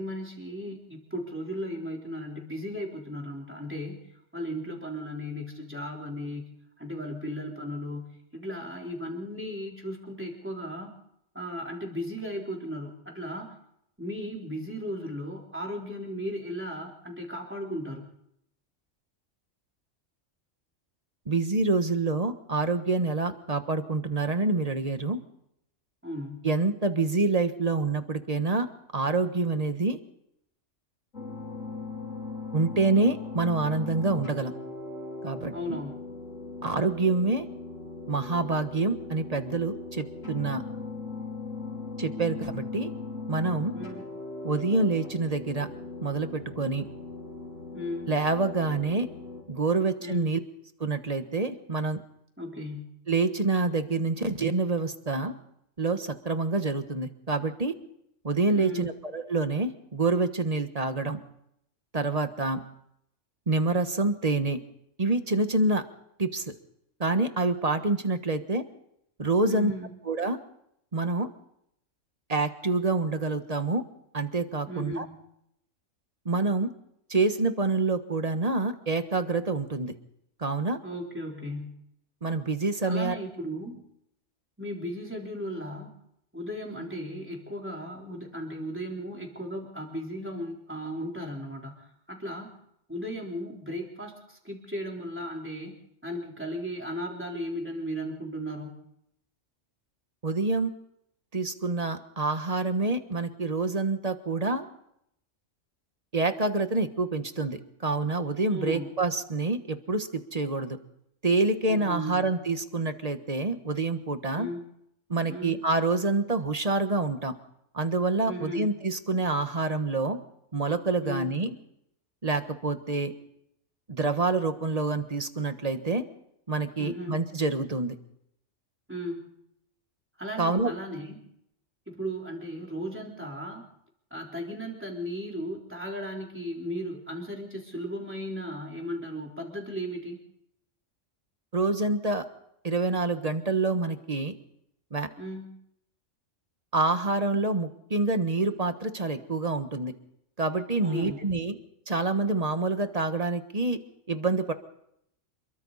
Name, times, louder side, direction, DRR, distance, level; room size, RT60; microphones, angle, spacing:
voice 1, 0.0-4.0 4.3-11.0 11.3-13.6 14.0-18.1 26.0-26.5 35.5-36.0 43.7-44.0 47.7-48.1 50.0-50.3 52.4-52.9 58.5-58.9 69.4-69.9 74.7-75.2 80.8-81.8 82.9-83.8 84.6-86.0 86.3-92.5 92.9-95.8 96.0-98.8 108.5-109.0 111.7-112.3 114.4-114.7 115.3-115.6 118.2-118.7 121.0-121.3 126.8-127.2 128.9-129.3 130.2-131.2 131.9-133.6 134.1-140.2 145.2-145.5 150.8-151.2, equal, 10° right, -1 dB, 4.0 m, -36 dB
voice 2, 21.3-25.2 26.4-28.7 28.9-30.0 32.5-34.5 35.2-35.8 36.6-37.5 38.1-40.6 42.0-42.9 43.3-43.7 44.4-45.7 46.0-46.9 48.1-49.1 49.5-50.4 50.8-52.0 53.1-55.4 55.8-57.7 58.2-61.2 61.9-62.6 63.5-64.6 65.0-65.8 66.2-66.4 67.0-68.6 69.2-69.7 70.1-70.4 70.9-71.3 72.3-73.8 74.1-75.0 76.2-76.7 77.1-79.9 80.4-80.8 82.2-83.2 100.2-100.7 101.3-104.7 106.1-110.8 111.2-114.5 115.1-117.3 117.7-120.2 120.5-121.5 122.2-123.1 123.9-126.0 126.5-128.0 130.4-130.7 141.5-142.3 142.6-144.3 144.9-145.1 146.7-149.9 150.4-151.5 151.9-153.8 154.1-154.5, right 3 dB, 30° right, 8 dB, 1.4 m, -27 dB
sound 1, 31.1-49.4, left 3 dB, 75° left, 5.6 m, -39 dB
27.5 x 23.0 x 4.2 m, 0.75 s
omnidirectional pair, 1.3 m